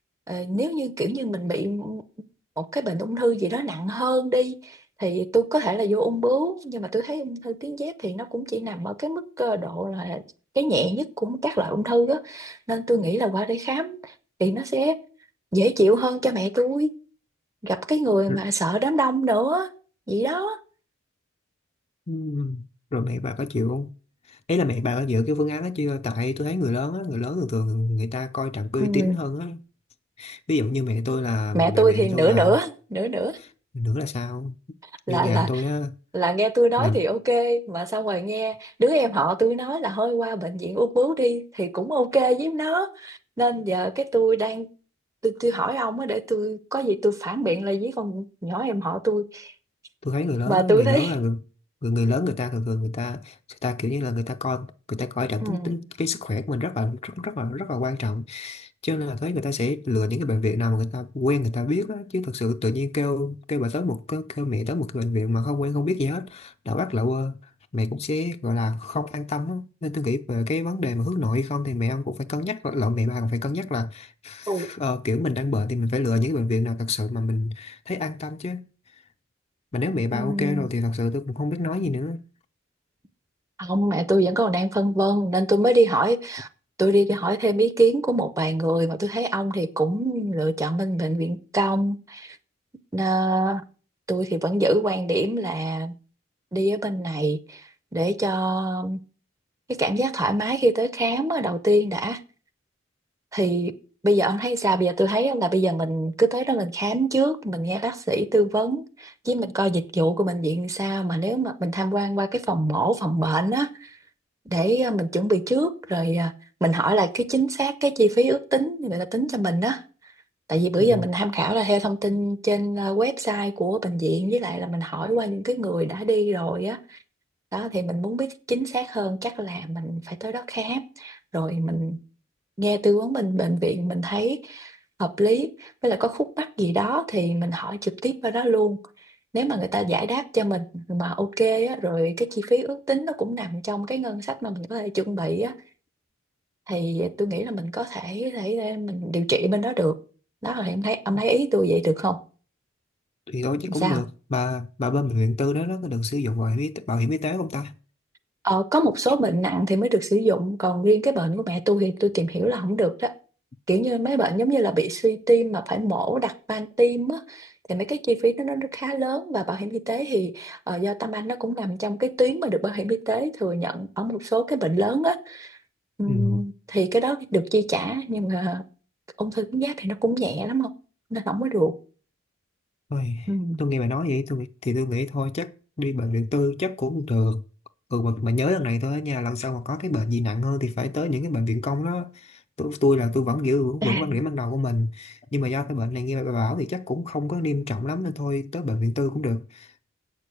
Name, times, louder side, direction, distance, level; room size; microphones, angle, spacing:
voice 1, 0.3-2.0 2.6-10.2 10.6-14.1 14.4-14.9 15.5-16.9 17.6-19.7 20.1-20.6 28.8-29.2 31.5-33.4 35.1-35.6 36.1-44.7 45.2-49.5 50.5-51.1 55.4-55.7 74.5-74.7 80.1-80.7 83.6-86.5 86.8-92.4 92.9-93.6 94.1-95.9 96.5-97.6 97.9-99.0 99.7-102.2 103.3-103.7 104.0-113.9 114.5-116.3 116.6-119.8 120.5-127.0 127.5-132.0 132.6-138.8 139.3-145.6 146.7-149.9 150.4-152.2 153.7-154.0 158.4-163.1 163.7-175.6 176.0-178.6 179.2-180.7 181.1-181.7 183.3-183.6 193.8-194.2, right 1 dB, 15° right, 0.6 m, -24 dB
voice 2, 22.1-22.6 22.9-23.9 24.3-29.6 30.2-32.6 33.7-34.6 35.1-35.9 36.8-37.0 50.0-51.4 51.8-67.4 67.7-78.7 79.7-82.2 120.8-121.1 151.1-151.2 153.3-157.8 176.1-176.5 182.9-183.3 183.6-185.5 185.8-187.4 187.9-199.7, left 3 dB, 30° left, 0.5 m, -26 dB
8.5 x 6.6 x 8.3 m
head